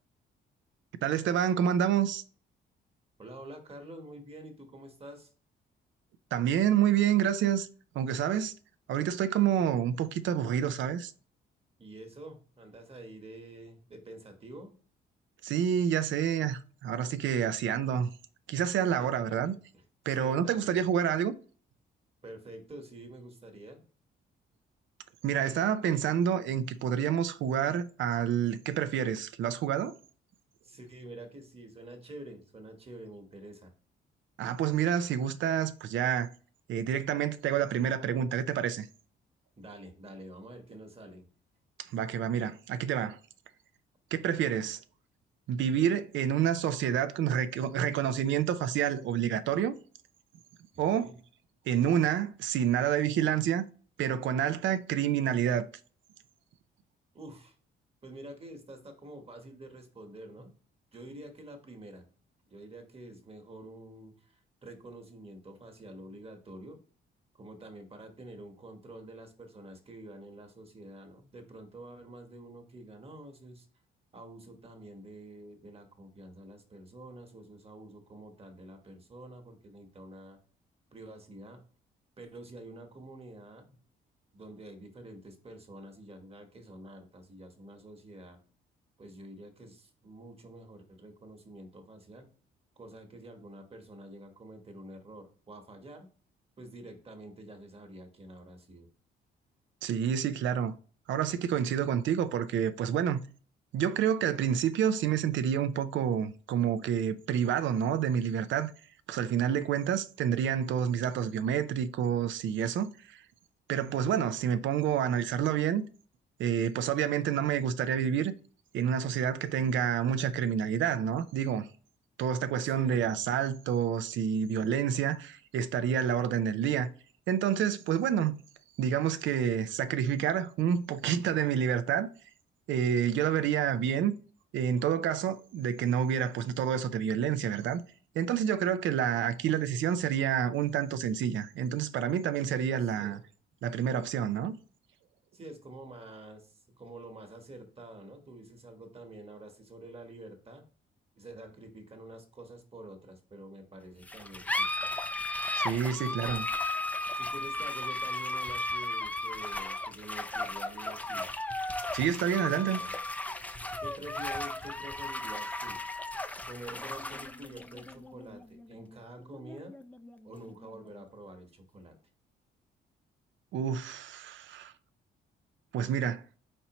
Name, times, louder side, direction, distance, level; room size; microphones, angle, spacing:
voice 1, 1.0-2.2 6.3-7.7 7.9-8.5 8.9-11.1 15.4-18.1 18.5-19.5 20.1-21.4 25.2-30.0 34.4-36.3 36.7-38.9 41.9-43.2 44.1-44.8 45.5-49.7 50.8-51.1 51.7-53.6 54.0-55.7 99.8-100.7 101.1-103.2 103.7-108.7 109.1-113.2 113.7-115.8 116.4-118.3 118.7-121.7 122.2-126.9 127.3-128.4 128.8-132.1 132.7-134.1 134.5-137.8 138.2-143.2 143.6-144.6 155.6-156.4 161.9-162.8 173.5-174.7 175.7-176.2, right 9 dB, 70° right, 0.5 m, -28 dB
voice 2, 3.2-5.3 11.8-14.8 18.9-19.8 20.1-20.9 22.2-23.8 30.6-33.7 39.6-41.3 50.7-51.2 57.1-57.6 58.0-60.5 60.9-62.1 62.5-66.8 67.4-73.6 74.1-80.4 80.9-81.7 82.2-83.8 84.3-88.4 89.0-92.3 92.8-96.1 96.6-98.9 122.6-123.1 142.9-143.2 145.3-150.6 151.2-154.9 156.2-156.4 157.1-161.3 162.7-162.9 163.8-165.8 166.4-169.7 170.2-172.0, right 1 dB, 30° right, 1.3 m, -48 dB
sound 1, 154.0-171.0, left 1 dB, 5° left, 0.4 m, -35 dB
4.3 x 4.2 x 2.9 m
cardioid pair, 90°, 20 cm